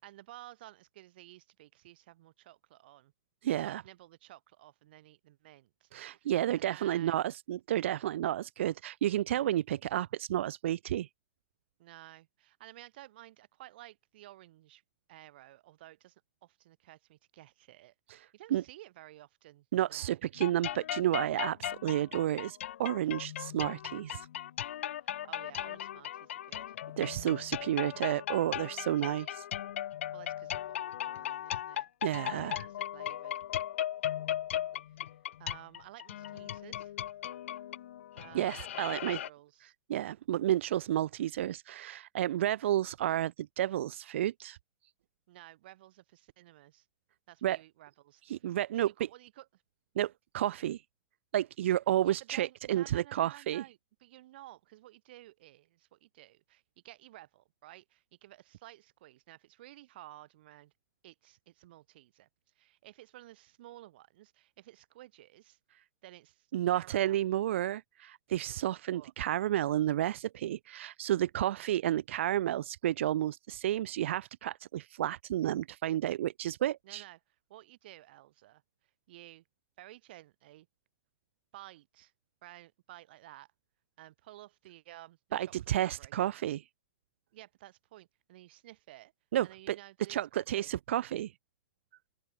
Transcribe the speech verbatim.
And the bars aren't as good as they used to be because they used to have more chocolate on. Yeah. You'd nibble the chocolate off and then eat the mint. Yeah, they're definitely um, not as they're definitely not as good. You can tell when you pick it up, it's not as weighty. No. And I mean, I don't mind. I quite like the orange Aero, although it doesn't often occur to me to get it. You don't see it very often. Not super keen on them, but you know what I absolutely adore is orange Smarties. Oh yeah, orange Smarties are good. They're so superior to oh, they're so nice. Well, that's because they've got chocolate in it, isn't it? Yeah. Um, I like Maltesers. Um, yes, I like my yeah Minstrels Maltesers. Um, Revels are the devil's food. No, Revels are for cinemas. That's where Re- you eat Revels. Re- no, but, what do you call- no, coffee. Like you're always yeah, tricked then, into no, no, the no, coffee. No, no, but you're not, because what you do is, what you do, you get your Revel, right? You give it a slight squeeze. Now, if it's really hard and round, it's it's a Malteser. If it's one of the smaller ones, if it squidges, then it's not caramel. Anymore. They've softened what? the caramel in the recipe, so the coffee and the caramel squidge almost the same. So you have to practically flatten them to find out which is which. No, no. What you do, Elsa, you very gently bite, round, bite like that, and pull off the. Um, but I detest fabric. coffee. Yeah, but that's the point. And then you sniff it. No, but the chocolate taste of coffee.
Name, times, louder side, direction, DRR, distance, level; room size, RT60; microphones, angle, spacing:
voice 1, 0.0-3.1 3.6-6.3 6.6-7.2 11.8-14.8 15.1-17.9 18.3-20.2 25.0-26.8 30.1-31.9 32.2-33.3 35.4-36.9 38.1-39.7 45.3-46.9 47.3-48.5 48.8-49.6 52.0-60.7 61.0-62.3 62.5-65.6 66.0-66.5 66.7-67.2 68.9-69.1 76.8-77.2 77.5-78.6 79.1-79.4 79.8-80.7 81.5-82.1 82.4-83.5 84.0-86.1 87.3-89.1 89.4-90.7, right 15 dB, 50° right, 4.5 m, -54 dB
voice 2, 3.4-3.8 5.9-11.1 18.1-18.6 19.7-24.3 27.0-29.5 32.0-32.7 38.3-39.2 39.9-44.6 44.8-44.9 47.4-47.6 48.2-48.9 50.0-50.8 51.3-53.6 66.5-77.0 85.3-86.7 89.3-89.8 90.1-91.3, right 12 dB, 65° right, 0.4 m, -31 dB
sound 1, 20.4-39.3, left 11 dB, 70° left, 0.7 m, -38 dB
open air
supercardioid pair, 170°, 7 cm